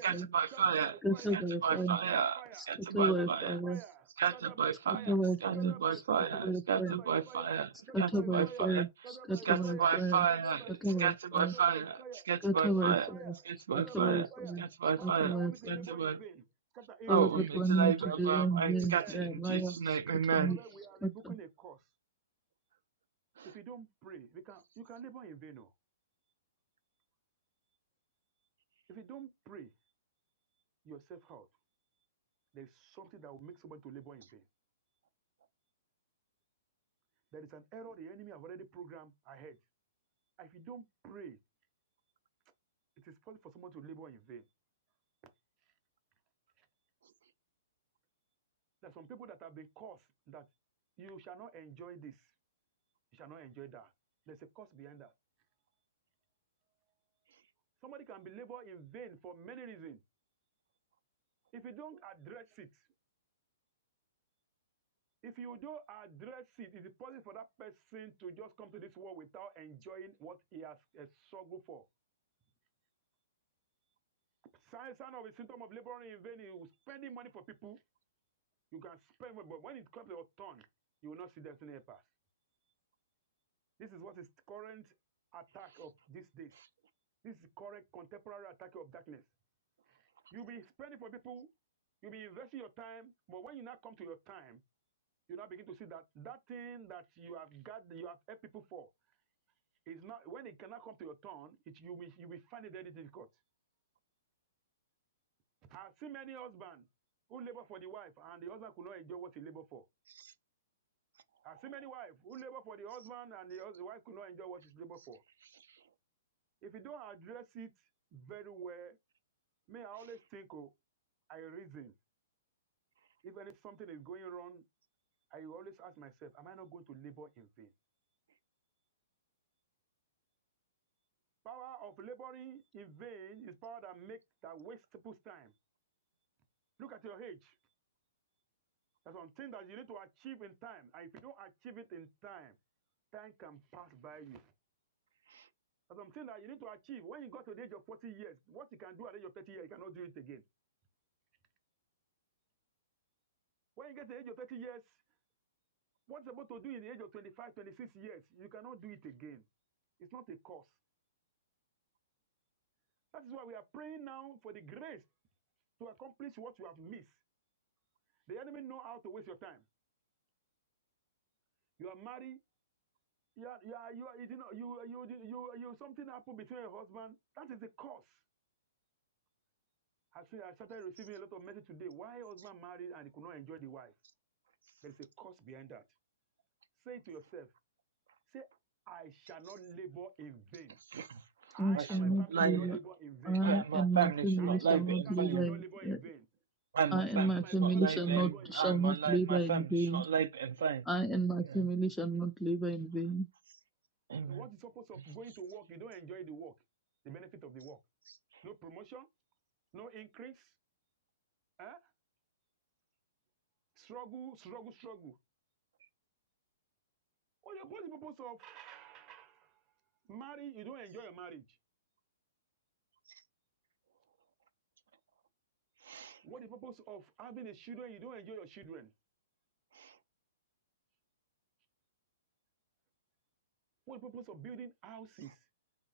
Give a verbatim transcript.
Scattered by fire. Scattered by fire. Scattered by fire. Scattered by fire. Scattered by fire. Scattered by fire. Scattered by fire. Scattered by fire. Scattered by fire. Scattered by fire. Scattered by fire. Scattered by fire. Scattered by Oh, we need to labor above. I scatter in Jesus' name. Amen. If you don't pray, we can you can labor in vain. If you don't pray yourself out, there's something that will make somebody to labor in vain. There is an error the enemy have already programmed ahead. And if you don't pray, it is possible for someone to labor in vain. There are some people that have been cursed that you shall not enjoy this, you shall not enjoy that. There's a curse behind that. Somebody can be labored in vain for many reasons. If you don't address it, if you don't address it, it is possible for that person to just come to this world without enjoying what he has uh, struggled for. Sign, sign of a symptom of laboring in vain is spending money for people. You can spend money, but when it comes to your turn, you will not see destiny pass. This is what is the current attack of these days. This is the correct contemporary attack of darkness. You'll be spending for people, you'll be investing your time, but when you now come to your time, you now begin to see that that thing that you have got, you have helped people for, is not, when it cannot come to your turn, it, you will you will find it very difficult. I've seen many husbands who labor for the wife, and the husband could not enjoy what he labored for. I've seen many wives who labor for the husband, and the, the wife could not enjoy what she's labored for. If you don't address it very well, may I always think, oh, I reason. Even if something is going wrong, I always ask myself, am I not going to labor in vain? Power of laboring in vain is power that makes that waste people's time. Look at your age. There's something that you need to achieve in time. And if you don't achieve it in time, time can pass by you. There's something that you need to achieve. When you got to the age of forty years, what you can do at the age of thirty years, you cannot do it again. When you get to the age of thirty years, what you're supposed to do in the age of twenty-five, twenty-six years, you cannot do it again. It's not a course. That is why we are praying now for the grace to accomplish what you have missed. The enemy know how to waste your time. You are married. You are, you are, you are, you know, you, you, you, you, something happened between your husband. That is the cause. I started receiving a lot of messages today. Why husband married and he could not enjoy the wife? There is a cause behind that. Say it to yourself. Say, I shall not labor in vain. I shall not labor in vain. I and my family shall not shall not labor in vain. I and my family shall not labor in vain. What is the purpose of going to work? You don't enjoy the work, the benefit of the work. No promotion, no increase. Eh? Struggle, struggle, struggle. What is the purpose of marriage? You don't enjoy your marriage. What is the purpose of having a children? You don't enjoy your children. What is the purpose of building houses?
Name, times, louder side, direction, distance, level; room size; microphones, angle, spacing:
voice 1, 0.0-3.6 4.2-5.1 5.4-8.9 9.3-13.1 13.4-14.3 14.6-15.3 15.7-16.2 17.1-20.6 23.4-23.5 110.2-110.3 115.7-115.8 145.3-145.5 190.9-192.7 193.4-195.5 196.7-200.9 201.4-201.7 204.1-204.5 208.1-208.4 223.1-223.2 225.8-226.2 229.7-230.0, right 7 dB, 70° right, 0.5 m, -33 dB
voice 2, 0.5-1.4 1.7-2.6 3.0-5.2 5.5-6.4 6.8-7.6 7.9-8.7 9.0-9.9 10.3-11.1 11.5-12.3 12.5-13.4 13.7-14.6 15.0-16.4 16.7-18.2 18.7-19.2 20.4-21.8 23.4-25.7 28.9-29.7 30.8-31.5 32.5-34.4 37.3-39.6 40.4-41.4 43.0-44.5 48.8-50.5 51.0-52.3 53.1-53.9 54.3-55.1 57.8-60.0 61.5-62.7 65.2-71.8 74.6-77.8 78.7-80.7 81.0-82.0 83.8-84.9 85.3-86.5 87.2-89.2 89.9-90.0 90.3-91.5 92.0-94.6 95.3-98.9 99.9-103.3 105.7-106.9 107.3-109.8 111.4-115.2 116.6-117.7 118.1-119.0 119.7-120.7 121.3-121.9 123.2-124.6 125.3-127.7 131.4-135.5 136.8-137.5 139.1-142.6 143.1-144.5 145.9-150.4 153.8-154.8 156.1-159.4 160.0-160.6 163.1-165.0 165.8-167.1 168.3-169.6 171.8-172.4 173.4-178.2 180.1-183.9 184.8-185.8 186.8-187.5 188.3-188.5 188.9-190.8 191.5-193.5 194.4-196.2 197.2-198.7 204.3-206.5 207.0-207.8 208.4-209.1 209.7-210.5 211.6-211.8 213.8-215.2 217.4-219.6 220.1-221.6 226.2-228.9 233.9-235.5, right 7 dB, 25° right, 0.7 m, -48 dB
voice 3, 1.0-2.0 2.9-3.8 5.1-5.7 6.4-7.0 7.9-8.9 9.3-10.3 10.8-11.5 12.4-13.3 13.9-14.6 15.0-15.9 17.1-19.8 20.3-20.6 21.0-21.3 191.6-192.8 193.3-196.0 196.9-200.0 200.9-203.3, right 3 dB, 5° left, 0.4 m, -32 dB
3.8 x 2.8 x 4.1 m
hypercardioid pair, 160°, 0 cm